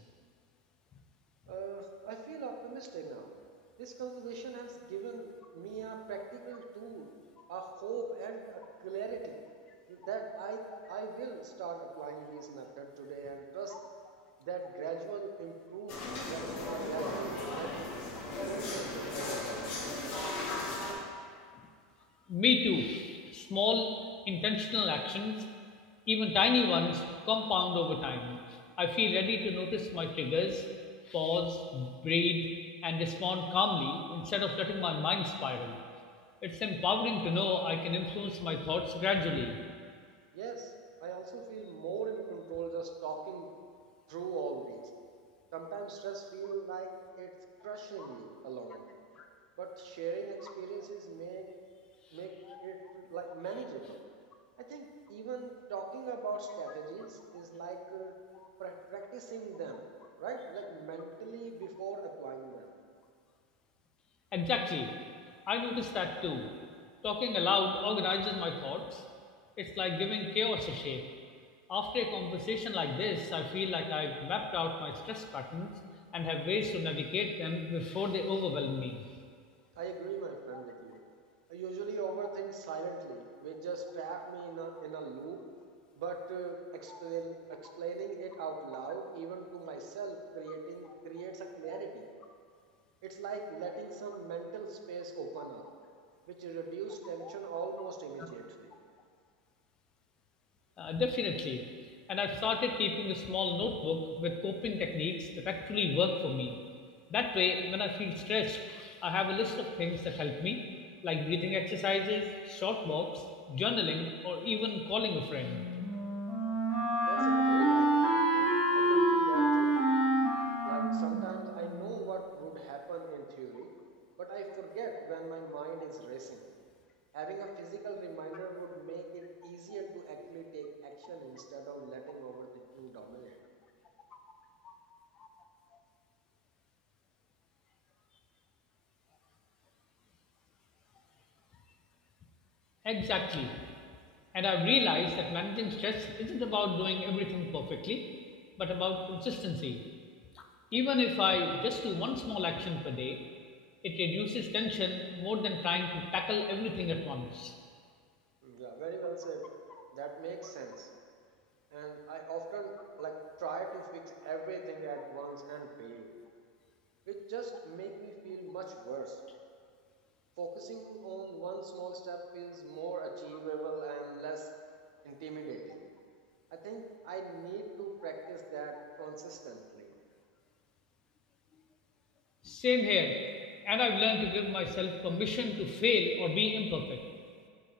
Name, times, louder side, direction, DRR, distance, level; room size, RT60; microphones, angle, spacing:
voice 1, 1.5-3.3 3.8-7.1 7.5-9.4 9.9-13.8 14.4-17.9 18.3-19.5 40.3-40.7 41.0-43.5 44.1-44.8 45.5-46.9 47.2-47.3 47.6-48.8 49.6-51.5 52.1-52.3 52.6-54.0 54.6-58.1 58.6-59.8 60.2-62.7 79.8-81.0 81.5-85.4 86.0-92.1 93.0-95.6 96.3-98.7 117.0-119.8 120.6-123.7 124.2-126.5 127.1-133.4 158.4-159.4 159.9-160.9 161.7-166.1 167.1-169.2 170.4-174.5 175.0-175.8 176.5-179.9, right 5 dB, 75° right, 5 dB, 0.6 m, -41 dB
sound 1, 15.9-20.9, left 2 dB, 40° left, 1.0 m, -37 dB
voice 2, 22.3-23.9 24.3-25.4 26.1-30.7 31.1-32.5 32.8-35.8 36.4-39.6 52.5-52.7 64.3-64.9 65.5-66.5 67.0-69.0 69.6-71.0 71.7-75.7 76.1-79.0 80.5-80.6 86.9-87.0 97.2-97.3 100.8-101.6 102.1-106.6 107.1-110.6 111.0-115.6 134.6-134.7 135.2-135.3 142.8-143.5 144.3-148.0 148.6-149.8 150.4-150.5 150.7-153.2 153.8-157.5 182.4-183.1 183.6-187.0, left 5 dB, 20° left, 5 dB, 0.3 m, -32 dB
Wind instrument woodwind instrument, 115.3-122.2, right 1 dB, 10° right, 1.4 m, -28 dB
6.8 x 4.7 x 3.2 m, 2.1 s
supercardioid pair, 165°, 4 cm